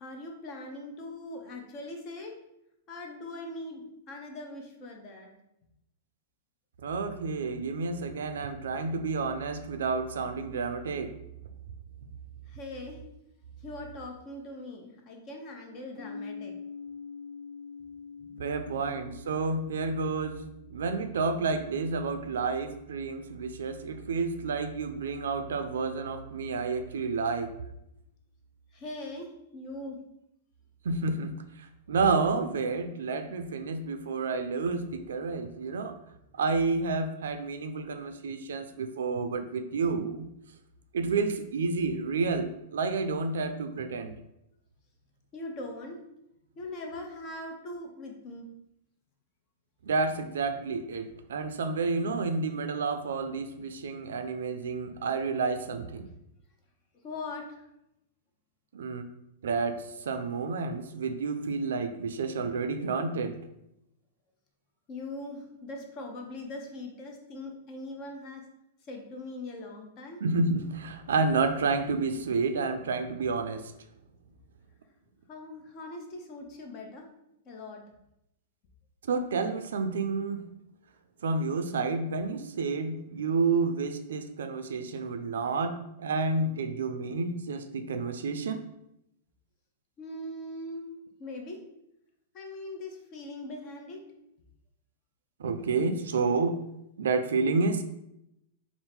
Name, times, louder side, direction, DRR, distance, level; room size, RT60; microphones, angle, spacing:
voice 1, 0.0-2.3 2.9-5.3 12.5-13.1 13.6-16.6 18.2-18.8 28.7-30.0 45.3-46.0 46.5-48.5 57.0-57.7 64.9-68.5 68.8-70.2 75.3-77.1 77.4-77.8 90.0-90.9 91.2-91.6 92.3-94.0, left 2 dB, 35° left, 2 dB, 0.8 m, -41 dB
voice 2, 6.8-11.1 18.4-20.4 20.7-27.5 30.8-35.9 36.3-40.3 40.9-44.1 49.8-56.1 58.7-59.0 59.4-63.4 70.2-73.7 79.0-80.4 81.2-88.6 95.4-96.6 97.0-97.8, right 4 dB, 90° right, 8 dB, 0.4 m, -30 dB
sound 1, 15.9-23.8, left 5 dB, 20° left, 1.1 m, -46 dB
3.6 x 2.1 x 4.3 m, 0.83 s
hypercardioid pair, 145°, 0 cm